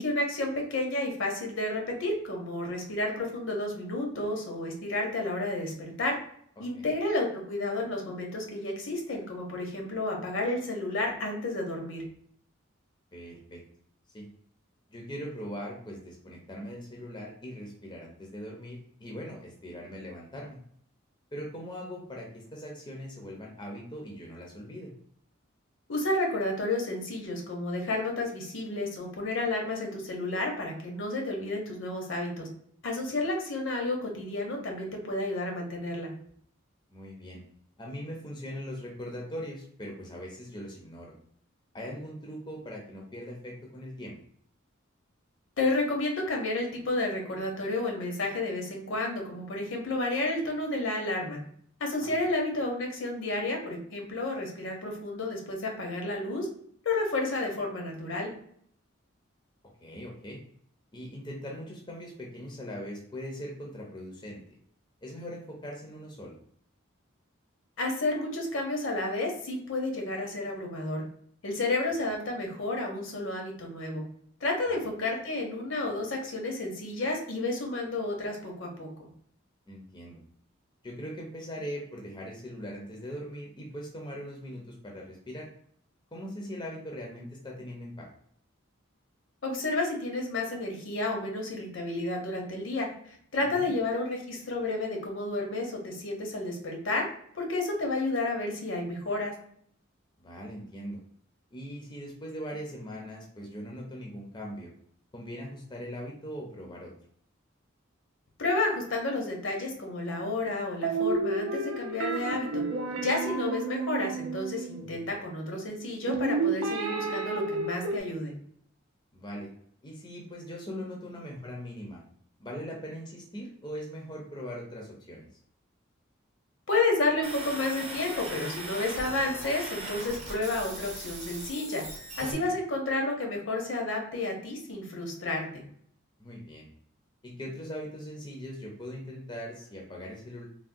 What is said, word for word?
Una acción pequeña y fácil de repetir, como respirar profundo dos minutos o estirarte a la hora de despertar. Ok. Integra el autocuidado en los momentos que ya existen, como por ejemplo apagar el celular antes de dormir. Perfecto, sí. Yo quiero probar, pues, desconectarme del celular y respirar antes de dormir y, bueno, estirarme al levantarme. Pero ¿cómo hago para que estas acciones se vuelvan hábito y yo no las olvide? Usa recordatorios sencillos como dejar notas visibles o poner alarmas en tu celular para que no se te olviden tus nuevos hábitos. Asociar la acción a algo cotidiano también te puede ayudar a mantenerla. Muy bien. A mí me funcionan los recordatorios, pero pues a veces yo los ignoro. ¿Hay algún truco para que no pierda efecto con el tiempo? Te recomiendo cambiar el tipo de recordatorio o el mensaje de vez en cuando, como por ejemplo variar el tono de la alarma. Asociar el Ajá. hábito a una acción diaria, por ejemplo, respirar profundo después de apagar la luz, lo refuerza de forma natural. Ok, ok. Y intentar muchos cambios pequeños a la vez puede ser contraproducente. Es mejor enfocarse en uno solo. Hacer muchos cambios a la vez sí puede llegar a ser abrumador. El cerebro se adapta mejor a un solo hábito nuevo. Trata de enfocarte en una o dos acciones sencillas y ve sumando otras poco a poco. Entiendo. Yo creo que empezaré por dejar el celular antes de dormir y pues tomar unos minutos para respirar. ¿Cómo sé si el hábito realmente está teniendo impacto? Observa si tienes más energía o menos irritabilidad durante el día. Trata de Ujú. llevar un registro breve de cómo duermes o te sientes al despertar, porque eso te va a ayudar a ver si hay mejoras. Vale, entiendo. Y si después de varias semanas pues yo no noto ningún cambio, ¿conviene ajustar el hábito o probar otro? Prueba ajustando los detalles como la hora o la forma antes de cambiar de hábito. Ya si no ves mejoras, entonces intenta con otro sencillo para poder seguir buscando lo que más te ayude. Vale. Y si pues yo solo noto una mejora mínima, ¿vale la pena insistir o es mejor probar otras opciones? Puedes darle un poco más de tiempo, pero si no ves avances, entonces prueba otra opción sencilla. Así vas a encontrar lo que mejor se adapte a ti sin frustrarte. Muy bien. ¿Y qué otros hábitos sencillos yo puedo intentar si apagar el celu-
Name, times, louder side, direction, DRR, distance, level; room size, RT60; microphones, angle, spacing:
voice 1, 0.0-6.2 6.6-12.0 25.9-32.5 32.8-36.1 45.6-51.4 51.8-56.5 56.8-58.3 67.8-71.0 71.4-74.0 74.4-79.1 89.4-97.1 97.3-99.3 108.4-112.6 113.0-118.3 126.7-131.8 132.2-135.6, left 2 dB, 65° left, 1 dB, 0.7 m, -31 dB
voice 2, 13.1-13.6 14.1-14.3 14.9-20.6 21.3-24.9 36.9-37.4 37.8-41.1 41.7-44.2 52.0-52.3 59.8-60.4 60.9-64.4 65.0-66.3 74.7-74.8 79.7-80.2 80.8-85.5 86.1-88.1 93.4-93.7 100.2-101.0 101.5-104.7 105.1-106.9 119.1-119.5 119.8-122.0 122.4-125.3 132.4-132.5 136.2-136.7 137.2-140.4, equal, 20° left, -2 dB, 0.5 m, -40 dB
sound 1, 110.8-115.0 116.1-118.0, right 3 dB, 90° right, 0.5 m, -31 dB
sound 2, 127.2-132.3, right 2 dB, 35° right, 0.7 m, -39 dB
3.4 x 2.1 x 2.5 m, 0.64 s
head